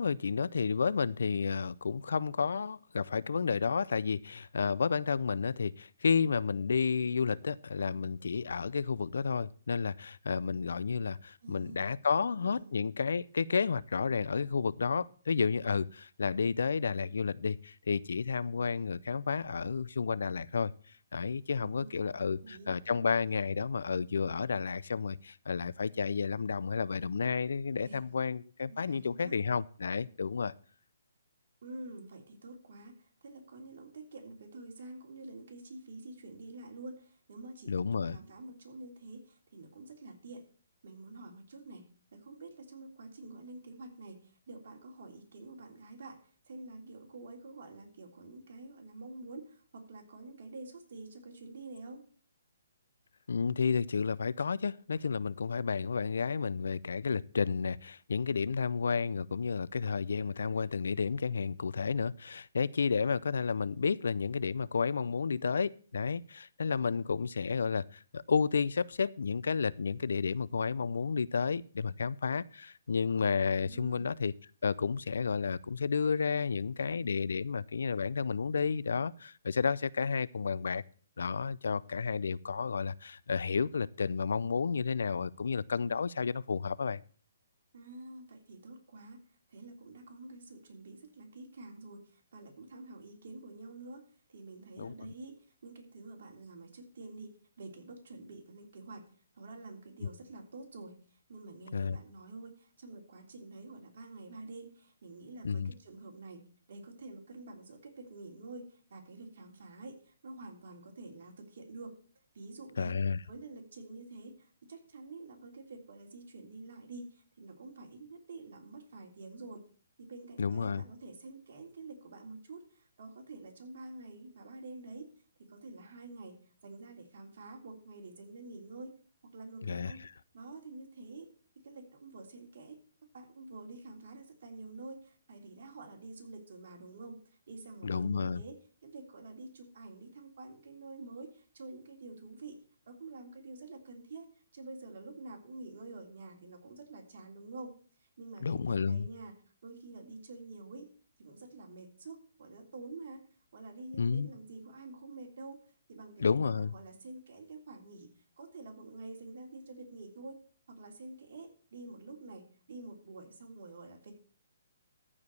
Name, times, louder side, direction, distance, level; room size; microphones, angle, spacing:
voice 1, 0.0-20.7 21.1-30.5 37.7-38.2 53.3-74.3 74.6-80.8 81.2-87.0 94.8-95.1 101.7-102.0 105.4-105.7 112.8-113.2 120.4-120.8 129.6-129.9 137.8-138.4 148.4-149.1 154.0-154.3 156.2-156.7, left 5 dB, 80° left, 0.5 m, -31 dB
voice 2, 11.4-11.8 12.1-12.8 21.6-22.7 27.8-28.2 28.7-29.4 31.6-40.4 40.8-52.0 73.6-74.2 87.7-89.2 89.5-94.0 94.3-97.3 97.6-99.0 99.3-101.0 101.3-111.9 112.3-112.9 113.3-119.6 120.0-125.1 125.4-128.9 129.2-130.0 130.3-131.3 131.6-132.8 133.1-137.2 137.5-142.6 142.9-144.3 144.5-147.7 148.0-149.3 149.6-150.9 151.2-153.2 153.5-155.6 155.9-158.1 158.4-160.4 160.7-164.1, right 2 dB, 60° right, 3.3 m, -48 dB
14.0 x 4.9 x 6.9 m
hypercardioid pair, 155°, 0 cm